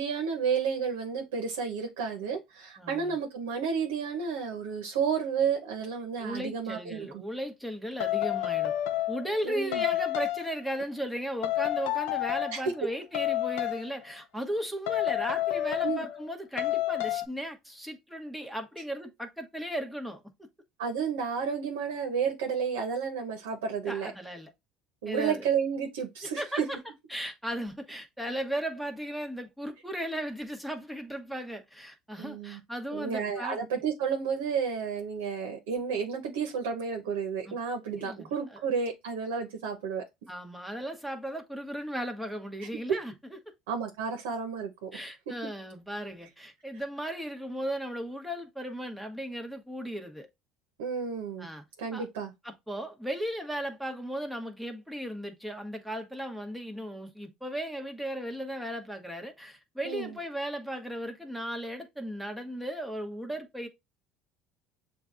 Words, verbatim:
தேவையான வேலைகள் வந்து பெருசா இருக்காது. ஆனா, ஆ. நமக்கு மன ரீதியான ஒரு சோர்வு அதெல்லாம் வந்து அதிகமாவே உளைச்சல்கள் இருக்கும். உளைச்சல்கள் அதிகமாயிடும். உடல் ம். ரீதியாக பிரச்சனை இருக்காதுன்னு சொல்றீங்க. உட்காந்து, உட்காந்து வேல பார்த்து வெயிட் ஏறி போயிருதுங்கல்ல. அதுவும் சும்மா இல்ல. ராத்திரி வேல ம். பார்க்கும்போது கண்டிப்பா அந்த ஸ்நாக்ஸ், சிற்றுண்டி அப்படிங்கிறது பக்கத்திலேயே இருக்கணும். அதுவும் இந்த ஆரோக்கியமான வேர்க்கடலை அதெல்லாம் நம்ம சாப்பிடுறது இல்ல. அதெல்லாம் இல்ல. ஏதாவது உருளைக்கிழங்கு சிப்ஸ். அது சில பேர பார்த்தீங்கன்னா, இந்த குர்குரேலாம் வச்சுட்டு சாப்பிட்டுக்கிட்டு இருப்பாங்க. அஹ ம். அதுவும் நீங்க அந்த அத பாட்டு பத்தி சொல்லும்போது, நீங்க என்ன என்ன பத்தியே சொல்ற மாரி எனக்கு ஒரு இது. நான் அப்படி அப்படிதான். இல்ல. குர்குரே அதெல்லாம் வச்சு சாப்பிடுவேன். ஆமா. அதெல்லாம் சாப்பிட்டா தான் குறுகுறுன்னு வேல பார்க்க முடியும் இல்லைங்களா? ஆமா, காரசாரமா இருக்கும். அ பாருங்க. இந்த மாரி இருக்கும்போது நம்மளோட உடல் பருமன் அப்படிங்கிறது கூடிருது. ம். ஆ. அ கண்டிப்பா. அப்போ வெளியில வேல பார்க்கும்போது நமக்கு எப்படி இருந்துச்சு? அந்த காலத்துலாம் வந்து இன்னும் இப்பவே எங்க வீட்டுக்காரர் வெளில தான் வேல பார்க்குறாரு. வெளிய ம். போய் வேல பார்க்குறவருக்கு நாலு இடத்து நடந்து ஒரு உடற்பயிற்சி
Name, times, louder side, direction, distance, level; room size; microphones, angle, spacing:
voice 1, 0.0-7.1 9.4-9.8 12.5-12.6 15.8-16.0 20.8-24.1 25.0-26.6 32.2-32.6 32.9-40.0 43.7-44.9 50.8-51.5 51.8-52.3 59.8-60.2, right 6 dB, 85° right, 0.9 m, -31 dB
voice 2, 2.8-3.2 6.2-8.7 9.1-20.5 23.9-24.5 25.1-25.5 26.2-26.8 27.1-33.6 37.5-37.6 37.9-38.6 40.3-43.4 44.9-50.3 51.4-51.6 51.9-52.1 52.4-63.7, equal, ahead, 1.1 m, -36 dB
sound 1, 8.0-9.4 9.7-10.6 11.4-12.7 13.1-13.9 14.9-16.3 16.6-17.3, left 14 dB, 80° left, 0.5 m, -29 dB
6.9 x 2.5 x 2.5 m
supercardioid pair, 85°, 0 cm